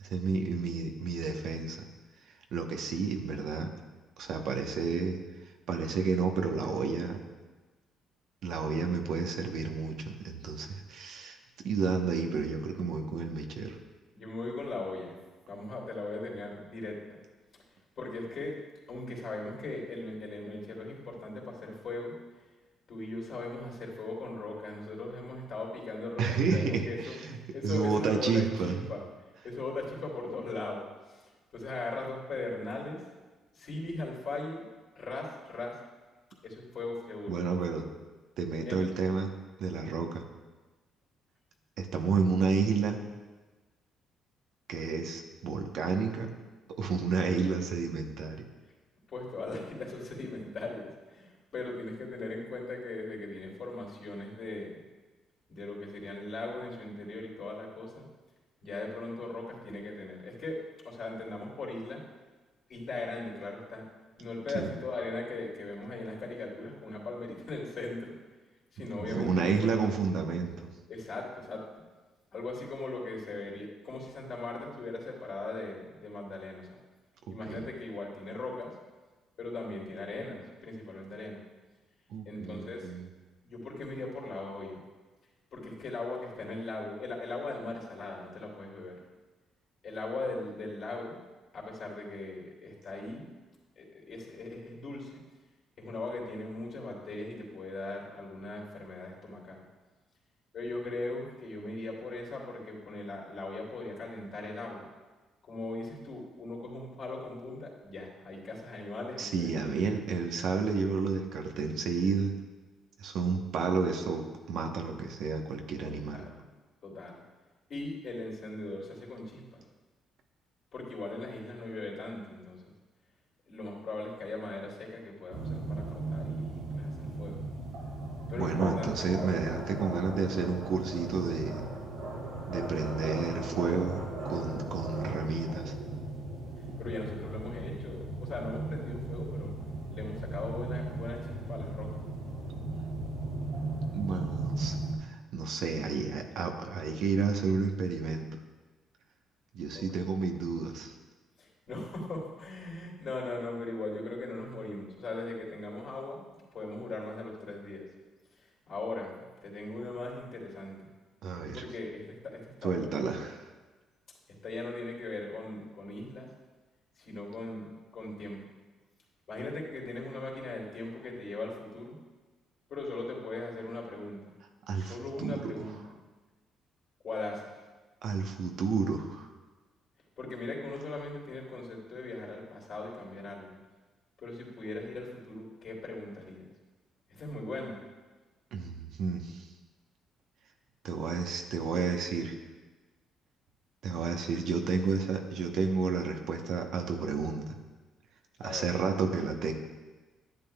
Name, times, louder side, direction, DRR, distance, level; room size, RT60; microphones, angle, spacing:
voice 1, 0.0-1.9 2.5-3.7 4.2-5.2 5.7-7.2 8.4-11.4 11.6-13.8 26.2-27.4 27.6-28.7 37.3-37.9 38.4-39.3 39.6-40.2 41.8-43.0 44.7-46.3 46.8-48.4 64.5-64.7 69.0-70.6 77.5-77.7 82.1-83.1 109.2-112.3 113.0-116.2 128.3-131.6 132.5-135.7 143.9-148.3 149.5-150.9 161.2-161.6 162.6-163.4 174.7-175.6 178.0-179.3 188.5-189.5 190.8-192.3 193.8-197.5 198.4-199.5, right 5 dB, 70° right, 4 dB, 0.9 m, -31 dB
voice 2, 14.1-15.2 15.5-17.2 18.0-18.5 18.9-22.1 22.9-29.0 29.4-30.8 31.1-31.3 31.5-33.0 33.5-34.7 34.9-35.7 36.4-37.4 38.7-38.9 49.1-54.8 55.5-58.1 58.6-60.6 60.8-62.0 62.7-63.8 64.2-68.1 68.7-69.8 70.9-71.6 72.3-76.8 77.3-78.7 79.4-81.4 82.3-82.9 83.4-84.8 85.5-89.0 89.8-91.2 91.5-93.3 93.8-95.2 95.8-99.6 100.5-104.8 105.4-109.8 115.8-116.4 116.8-117.2 117.7-119.6 120.7-122.7 123.5-127.4 128.3-129.1 136.8-139.5 139.9-142.0 149.7-150.0 151.4-156.2 156.5-157.8 158.4-160.9 161.5-163.0 164.4-166.3 167.0-167.7 167.9-168.4 169.3-172.0 172.7-174.3 174.7-175.9 177.0-177.5 180.2-183.6 184.2-186.5 187.1-187.8 198.4-198.6, left 2 dB, 60° left, -2 dB, 2.9 m, -39 dB
sound 1, 125.3-145.0, right 2 dB, 90° right, 2.2 m, -37 dB
10.5 x 8.6 x 2.3 m, 1.3 s
supercardioid pair, 75°, 0 cm